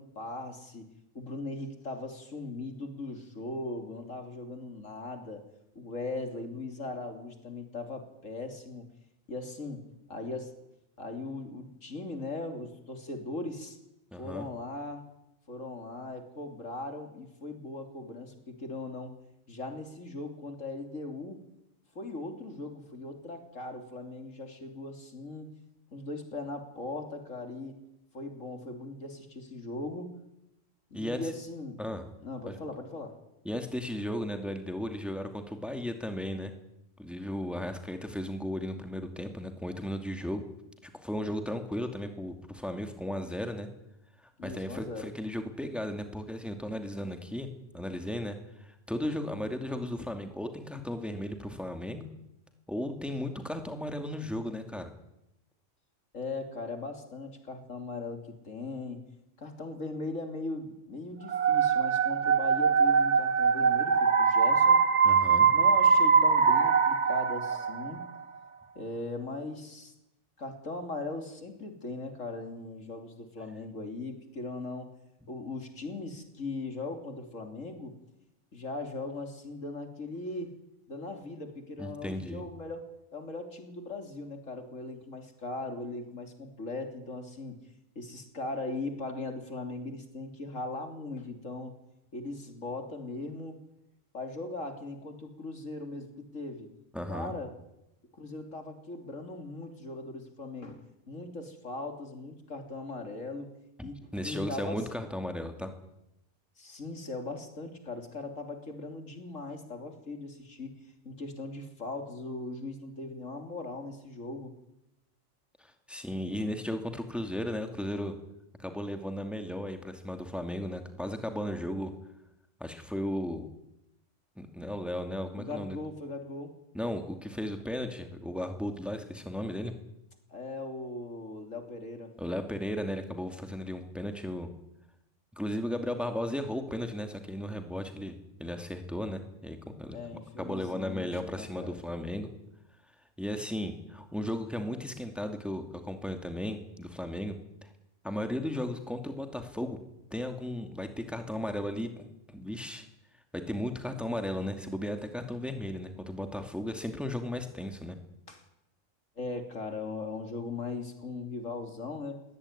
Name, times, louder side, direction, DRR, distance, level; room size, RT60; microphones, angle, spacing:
voice 1, 0.0-5.4 5.8-8.9 9.3-10.5 11.0-13.8 14.2-15.1 15.5-19.1 19.5-21.5 22.0-25.5 25.9-27.8 28.1-30.2 30.9-31.8 32.2-33.2 44.4-45.1 56.1-59.0 59.4-64.8 65.5-68.1 68.8-69.9 70.4-74.9 75.3-78.0 78.5-80.6 80.9-87.6 88.0-91.7 92.1-93.6 94.1-96.7 97.1-97.6 98.1-104.9 106.6-110.7 111.0-114.6 125.4-126.5 130.3-132.2 139.9-141.8 158.3-158.4 159.2-162.2, left 2 dB, 85° left, 5 dB, 3.6 m, -39 dB
voice 2, 14.1-14.5 30.9-31.3 31.8-32.0 32.5-32.6 33.4-36.5 37.0-40.4 40.8-43.7 44.4-47.5 47.7-52.1 52.7-54.9 65.0-65.5 81.8-82.4 96.9-97.3 103.8-105.7 115.6-118.1 118.6-121.9 122.6-123.5 124.4-125.8 126.7-129.8 132.2-134.5 135.4-140.0 140.4-142.3 143.2-147.4 147.6-147.7 148.0-149.8 150.1-152.9 153.3-158.0, left 1 dB, ahead, 6 dB, 2.4 m, -35 dB
sound 1, 61.3-68.1, right 6 dB, 70° right, 1.7 m, -23 dB
22.0 x 17.0 x 9.8 m, 0.88 s
omnidirectional pair, 1.3 m